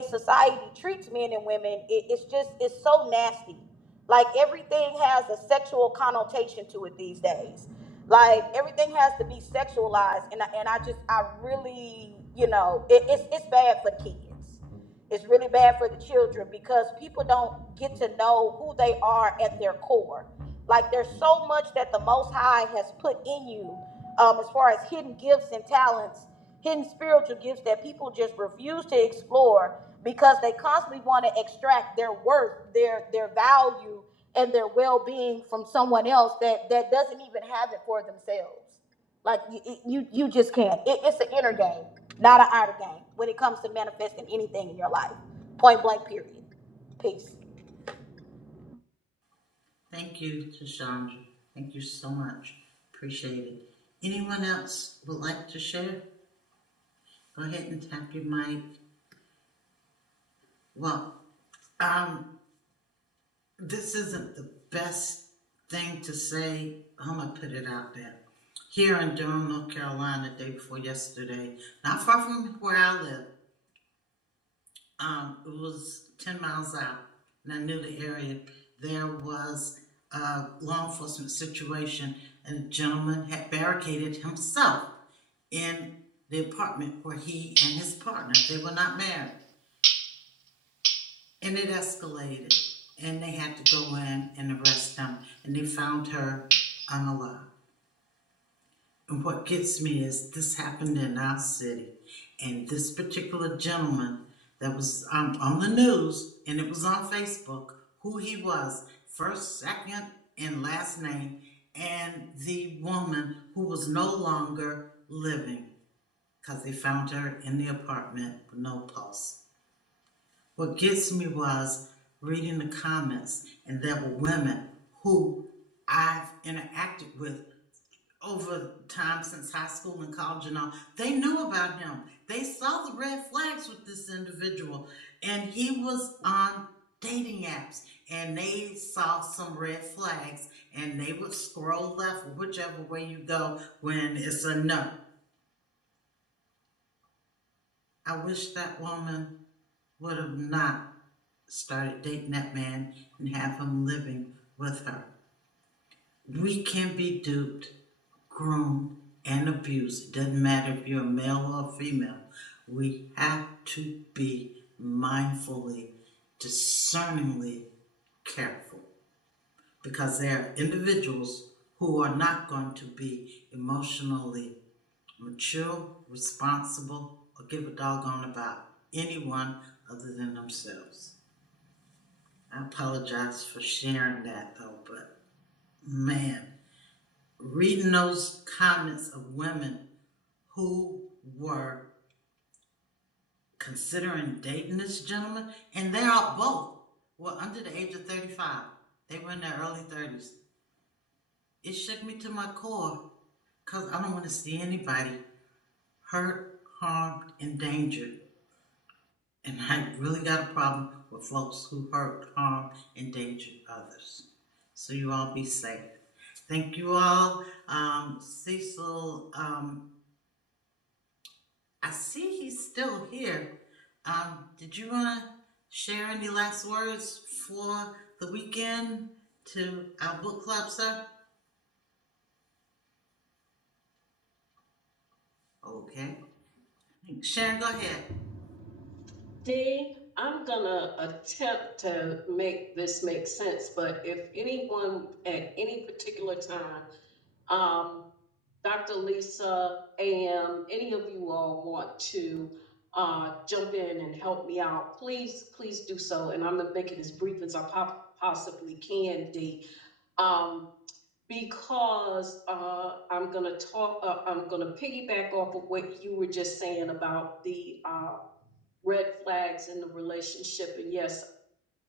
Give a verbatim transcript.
society treats men and women, it, it's just, it's so nasty. Like, everything has a sexual connotation to it these days. Like, everything has to be sexualized, and I, and I just, I really, you know, it, it's it's bad for the kids. It's really bad for the children because people don't get to know who they are at their core. Like, there's so much that the Most High has put in you, um, as far as hidden gifts and talents, hidden spiritual gifts that people just refuse to explore because they constantly want to extract their worth, their their value, and their well-being from someone else that, that doesn't even have it for themselves. Like, you you, you just can't. It, it's an inner game, not an outer game when it comes to manifesting anything in your life. Point blank, period. Peace. Thank you, Tashandra. Thank you so much. Appreciate it. Anyone else would like to share? Go ahead and tap your mic. Well, um, this isn't the best thing to say. I'm going to put it out there. Here in Durham, North Carolina, the day before yesterday, not far from where I live, um, it was ten miles out, and I knew the area. There was a law enforcement situation, and a gentleman had barricaded himself in the apartment where he and his partner, they were not married. And it escalated, and they had to go in and arrest him, and they found her unalive. And what gets me is this happened in our city, and this particular gentleman that was um, on the news, and it was on Facebook, who he was, first, second, and last name, and the woman who was no longer living because they found her in the apartment with no pulse. What gets me was reading the comments, and there were women who I've interacted with over time since high school and college and all. They knew about him. They saw the red flags with this individual, and he was on dating apps, and they saw some red flags, and they would scroll left or whichever way you go when it's a no. I wish that woman would have not started dating that man and have him living with her. We can be duped, groomed, and abused. It doesn't matter if you're a male or female. We have to be mindfully, discerningly careful, because there are individuals who are not going to be emotionally mature, responsible, or give a doggone about anyone other than themselves. I apologize for sharing that though, but man, reading those comments of women who were considering dating this gentleman, and they are both were under the age of thirty-five. They were in their early thirties. It shook me to my core, because I don't want to see anybody hurt, harmed, endangered. And I really got a problem with folks who hurt, harm, endangered others. So you all be safe. Thank you all. Um, Cecil, um, I see he's still here. Um, did you want to share any last words for the weekend to our book club, sir? Okay. Sharon, go ahead. Dee, I'm gonna attempt to make this make sense, but if anyone at any particular time, um, Doctor Lisa, A M, any of you all want to uh, jump in and help me out, please, please do so. And I'm gonna make it as brief as I pop possibly can, Dee, um, because uh, I'm gonna talk. Uh, I'm gonna piggyback off of what you were just saying about the. Uh, red flags in the relationship. And yes,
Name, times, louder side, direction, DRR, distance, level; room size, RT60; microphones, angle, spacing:
voice 1, 0.0-3.3 4.1-7.5 8.1-13.8 15.1-17.5 17.8-20.2 20.7-26.1 26.6-29.7 30.0-32.5 32.7-34.0 34.3-38.0 38.3-38.5 39.2-41.8 42.2-45.1 45.6-46.2 47.0-47.2 47.9-48.0, right 1 dB, 5° right, 10 dB, 0.3 m, -23 dB
sound 1, 8.2-8.4 9.0-10.0 10.6-11.6 12.2-13.2 13.8-14.8 15.4-16.4 17.0-18.0 18.6-19.6 20.2-21.2 21.8-22.5, right 1 dB, 25° right, 2.2 m, -43 dB
voice 2, 49.9-51.2 51.6-52.5 53.0-53.5 54.0-56.0 57.3-58.6 60.8-61.0 61.8-62.2 63.6-64.4 64.7-65.2 65.7-66.7 67.0-68.1 68.7-73.2 75.0-77.0 77.4-79.7 80.1-84.8 85.5-85.9 86.3-89.3 91.4-92.5 93.0-96.4 96.9-97.5 99.1-104.1 104.6-107.6 108.0-110.0 110.4-113.3 113.5-114.8 115.1-115.6 116.4-119.3 120.6-121.8 122.2-124.6 124.9-125.3 125.9-127.4 128.2-132.0 132.3-136.6 137.0-144.9 148.0-149.3 150.0-150.8 151.5-154.2 154.6-155.0 156.2-157.7 158.3-158.9 159.2-163.4 163.7-164.4 164.8-165.8 166.4-167.6 168.2-168.8 169.8-171.4 171.8-174.5 175.2-177.0 177.4-178.6 178.9-181.1 182.5-185.0 185.8-186.4 187.4-189.7 190.5-190.9 191.2-191.8 193.6-196.6 197.2-198.6 199.1-200.3 201.6-203.0 203.7-205.1 206.0-206.4 206.7-208.1 209.4-210.9 211.1-214.2 214.8-215.8 216.2-219.8 221.8-223.4 224.0-225.2 225.7-229.0 229.5-231.0 235.6-236.1 237.0-238.0, right 1 dB, 40° right, 1 dB, 4.0 m, -31 dB
Distant Swords, 87.6-87.9 88.3-88.6 89.8-90.1 90.8-91.1 92.5-92.8 93.7-94.0 94.6-94.9 96.5-96.9, right 9 dB, 80° right, 0.6 m, -24 dB
voice 3, 238.2-245.8 246.0-246.8 247.5-248.0 248.6-252.5 252.9-257.8 258.2-259.9 260.2-260.6 261.3-268.2 268.8-271.3, right 1 dB, 65° right, 1 dB, 3.2 m, -32 dB
14.0 x 10.5 x 2.2 m, 0.64 s
cardioid pair, 90°, 30 cm